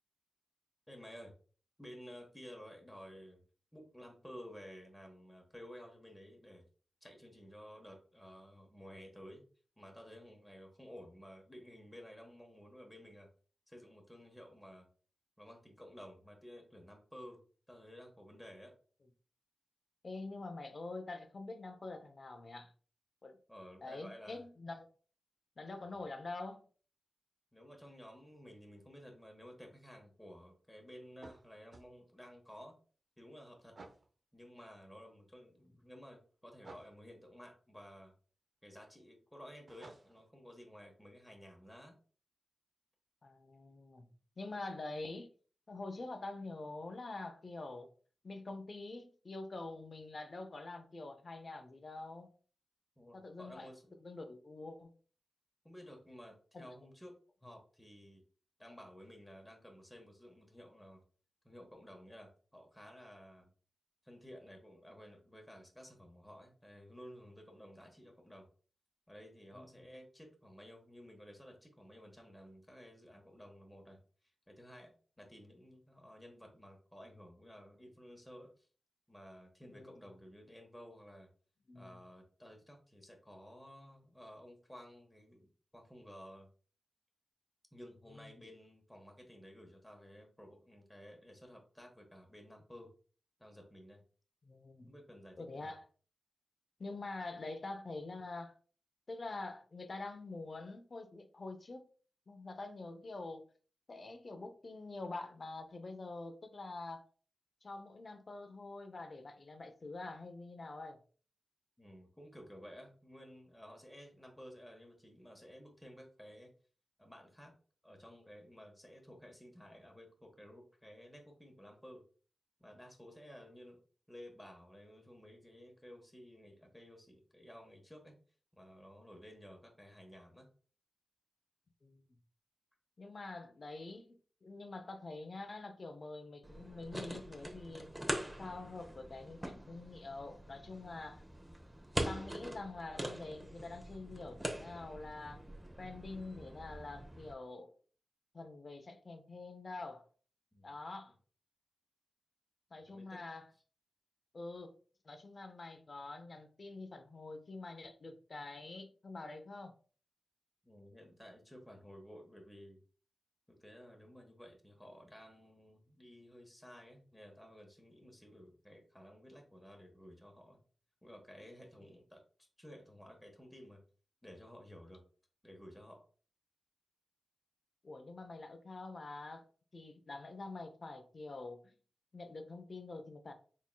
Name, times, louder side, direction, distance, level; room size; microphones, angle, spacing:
voice 1, 0.9-1.3 1.8-3.4 3.7-6.6 7.0-9.4 9.8-13.3 13.7-14.9 15.4-17.4 17.7-18.7 23.5-24.4 25.8-26.0 27.5-32.7 33.2-33.8 34.3-38.1 38.6-42.0 53.0-53.9 55.6-57.2 57.4-58.2 58.6-61.0 61.4-63.5 64.0-68.5 69.1-78.7 79.1-81.3 81.7-86.5 87.7-92.9 93.4-94.0 94.9-95.8 111.8-116.5 117.0-117.5 117.8-122.0 122.6-123.8 124.1-128.1 128.5-130.5 150.5-150.8 152.9-153.2 160.6-162.8 163.5-170.6 171.0-172.2 172.6-173.8 174.2-175.0 175.4-176.1, equal, 10° left, 1.1 m, -54 dB
voice 2, 20.0-22.7 23.2-23.4 23.8-24.9 25.6-26.6 43.2-45.3 45.7-47.9 48.2-52.3 53.1-53.7 54.0-54.9 56.5-56.7 69.5-69.9 79.6-79.9 81.7-82.0 88.1-88.3 94.4-94.9 95.4-95.8 96.8-98.5 99.1-101.9 102.3-103.4 103.9-107.0 107.6-111.0 131.8-132.0 133.0-137.9 138.4-141.2 142.0-147.7 148.3-150.0 150.6-151.1 152.7-153.5 154.3-154.7 155.0-159.7 177.8-179.4 179.7-181.7 182.1-183.3, left 3 dB, 50° left, 0.6 m, -46 dB
sound 1, 31.1-31.9 33.7-34.1 36.6-37.0 39.7-40.3, right 3 dB, 55° right, 0.6 m, -54 dB
sound 2, 136.4-147.3, right 1 dB, 10° right, 0.8 m, -43 dB
3.8 x 3.7 x 2.2 m
cardioid pair, 60°, 0 cm